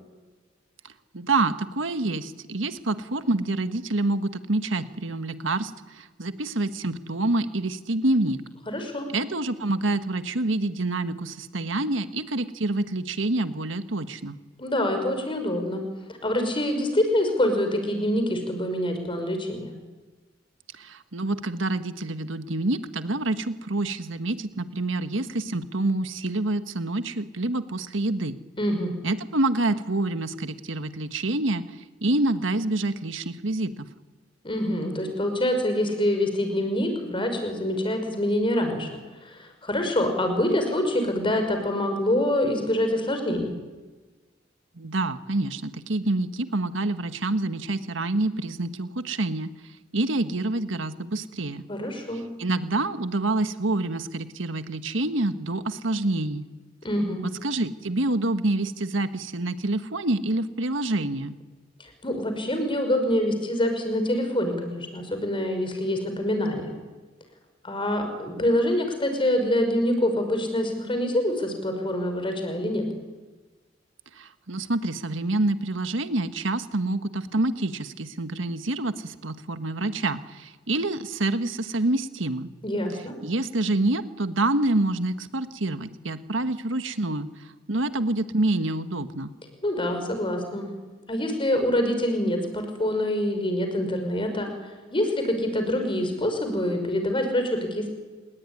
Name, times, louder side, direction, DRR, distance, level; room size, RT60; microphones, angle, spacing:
voice 1, 0.8-8.4 9.1-14.4 20.7-28.4 29.0-33.9 44.7-49.5 49.9-51.7 52.4-56.5 57.2-61.4 74.1-82.5 83.2-89.3, right 2 dB, 70° right, 10 dB, 1.6 m, -27 dB
voice 2, 8.7-9.1 14.6-15.8 16.2-19.7 28.6-29.0 34.4-38.9 39.2-43.5 51.7-52.2 56.8-57.2 61.8-66.8 67.6-72.9 82.6-83.1 89.6-90.7 91.1-97.9, left 1 dB, 25° left, 6 dB, 5.4 m, -25 dB
29.0 x 20.5 x 10.0 m, 1.3 s
head